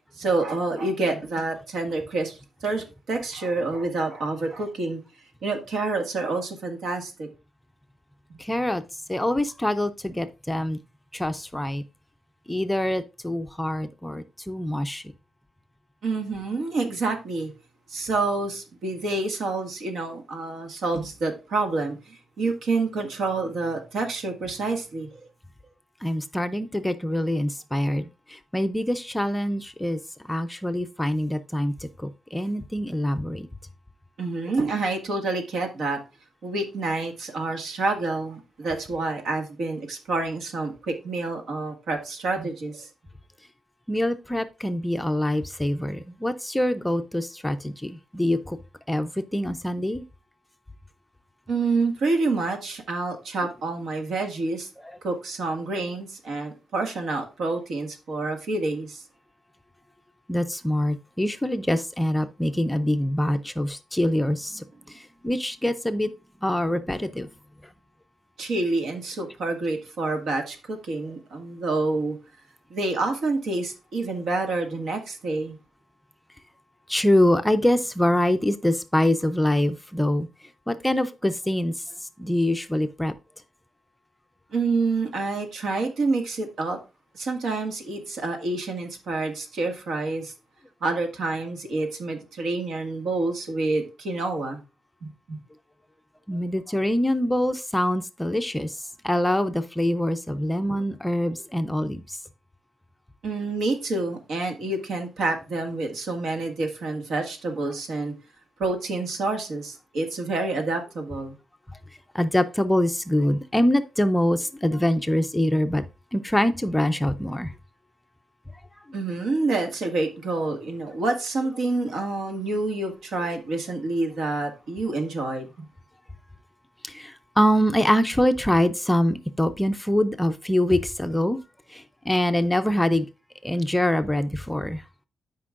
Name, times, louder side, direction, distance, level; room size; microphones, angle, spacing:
voice 1, 0.1-5.0 5.4-7.3 8.3-8.4 16.0-17.5 17.9-25.2 34.2-36.0 36.4-42.9 51.5-54.7 55.0-59.0 68.4-72.2 72.7-75.6 84.5-86.8 87.1-90.3 90.8-94.6 95.0-95.4 103.2-108.1 108.6-111.3 118.9-125.7, right 3 dB, 70° right, 1.8 m, -28 dB
voice 2, 8.4-8.8 9.1-10.8 11.1-11.8 12.5-15.0 26.0-30.0 30.3-31.7 32.0-33.5 43.9-48.6 48.9-50.0 60.3-65.0 65.2-66.1 66.4-67.3 76.9-80.3 80.7-81.7 82.2-83.1 96.3-98.8 99.0-102.2 112.1-115.8 116.1-117.5 126.8-131.4 131.7-133.1 133.4-134.8, left 1 dB, 5° left, 0.5 m, -24 dB
12.0 x 5.2 x 2.5 m
cardioid pair, 125°, 0 cm